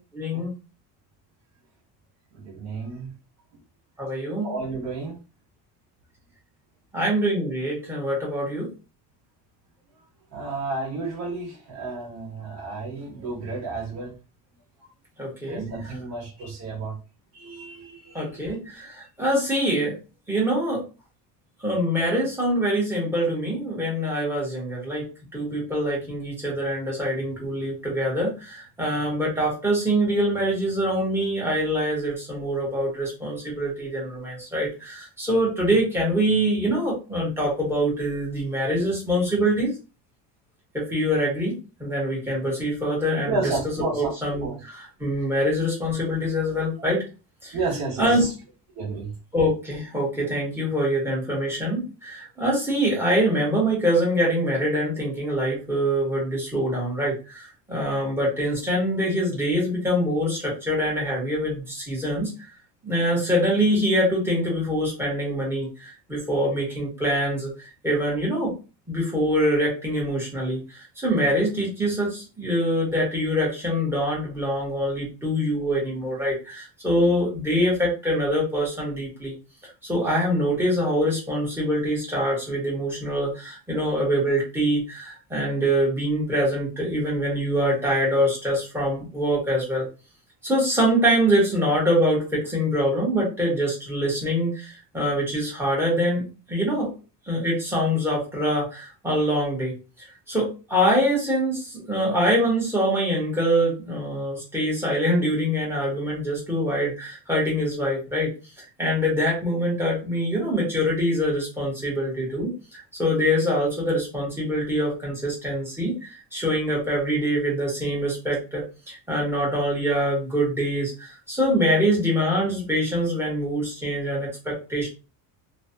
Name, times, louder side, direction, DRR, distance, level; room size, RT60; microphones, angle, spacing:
voice 1, 0.1-0.5 4.0-4.5 6.9-8.7 15.2-15.7 18.1-20.0 20.3-20.8 21.6-39.7 40.7-43.4 43.9-47.0 47.4-47.5 48.0-48.3 49.3-62.3 62.8-68.5 68.9-79.3 79.9-89.9 90.4-96.2 96.5-96.9 97.3-99.8 100.3-116.0 116.3-124.9, equal, 5° right, -5 dB, 1.3 m, -24 dB
voice 2, 2.3-3.1 4.4-5.2 10.3-14.1 15.4-17.0 17.3-18.5 43.2-44.6 47.5-48.3 48.7-49.1, right 3 dB, 40° right, -1 dB, 1.4 m, -32 dB
3.1 x 2.4 x 2.8 m, 0.32 s
cardioid pair, 155°, 38 cm